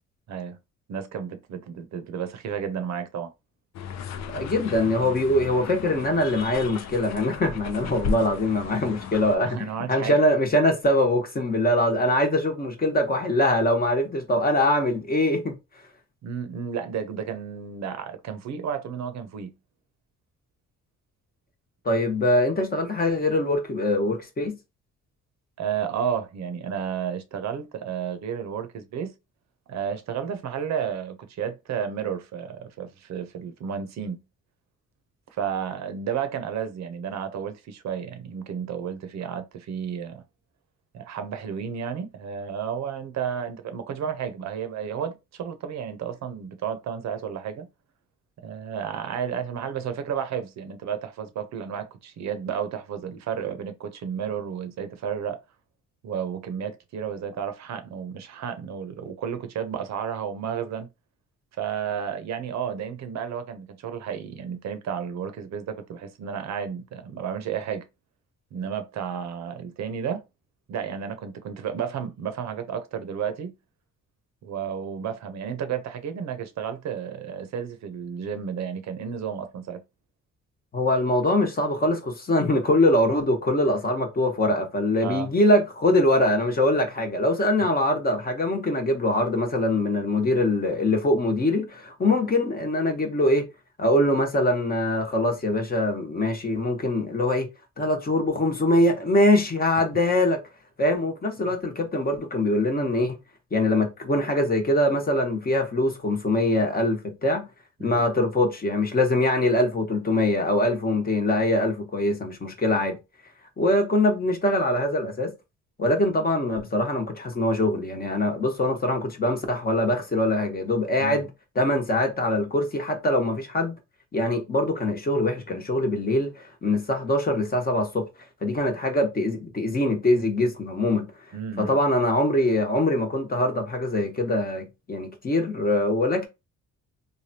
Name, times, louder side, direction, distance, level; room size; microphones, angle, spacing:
voice 1, 0.9-3.3 8.1-8.2 9.4-10.1 16.2-19.5 25.6-29.1 29.7-34.2 35.3-40.2 40.9-47.7 48.4-55.4 56.0-60.9 61.5-67.9 68.5-70.2 70.7-73.5 74.4-79.8 85.0-85.3 107.8-108.0 121.0-121.3 131.3-131.8, right 7 dB, 65° right, 0.7 m, -32 dB
sound 1, 3.7-9.4, left 5 dB, 65° left, 0.5 m, -35 dB
voice 2, 4.3-15.5 21.8-24.6 80.7-93.4 93.8-97.5 97.8-100.4 100.8-103.2 103.5-107.5 107.8-113.0 113.6-115.3 115.8-121.3 121.6-123.7 124.1-128.0 128.4-131.1 131.6-136.3, left 1 dB, 30° left, 1.0 m, -23 dB
3.3 x 2.2 x 2.7 m
cardioid pair, 90°, 30 cm